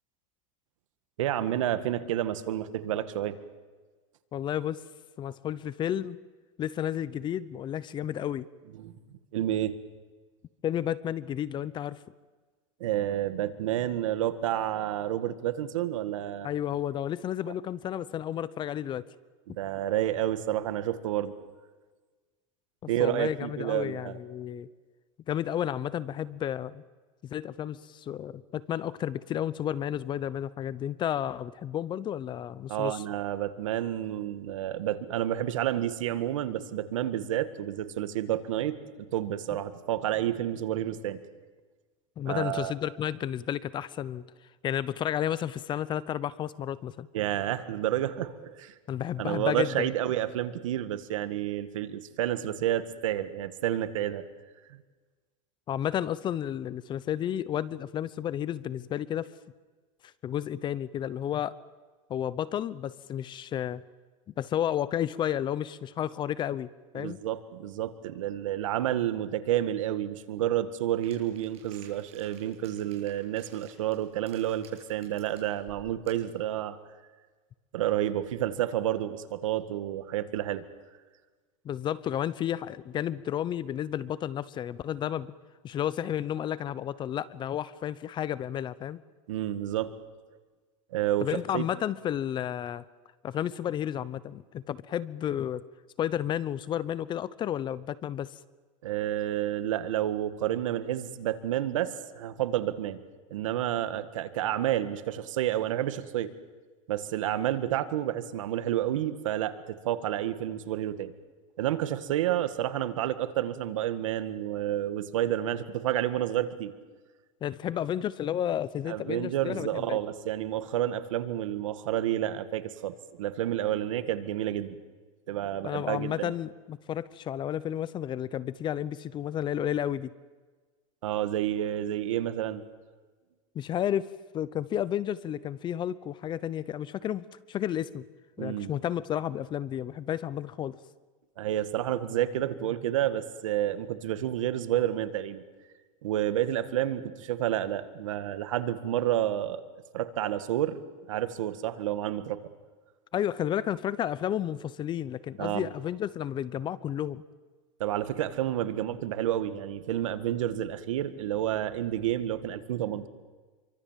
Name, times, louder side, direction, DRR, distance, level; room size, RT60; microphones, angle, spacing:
voice 1, 1.2-3.4 8.8-8.9 9.3-9.8 12.8-16.5 19.5-21.3 22.9-24.2 32.7-41.2 42.3-42.7 47.1-48.7 49.2-54.3 67.0-76.8 77.7-80.6 89.3-89.9 90.9-91.7 98.8-103.0 103.3-106.3 106.9-111.1 111.6-116.7 118.9-124.8 125.3-126.3 131.0-132.6 138.4-138.7 141.4-145.4 146.0-149.6 149.9-150.8 151.1-152.4 155.4-155.7 157.8-163.1, right 12 dB, 85° right, 11 dB, 1.8 m, -30 dB
voice 2, 4.3-4.8 5.2-6.2 6.6-8.5 10.6-12.0 16.4-19.1 23.0-24.7 25.3-26.8 27.2-33.0 42.2-44.2 44.6-47.1 48.9-49.9 55.7-59.3 60.2-61.6 62.1-63.8 64.4-66.7 66.9-67.2 81.6-85.3 85.6-89.0 91.2-92.8 93.2-95.6 96.0-98.4 117.4-120.0 125.6-130.1 133.5-138.0 138.4-140.8 153.1-157.2, left 10 dB, 30° left, 18 dB, 0.8 m, -32 dB
sound 1, 71.0-76.3, right 6 dB, 40° right, 7.7 m, -56 dB
27.5 x 24.0 x 7.5 m, 1.4 s
supercardioid pair, 135°, 16 cm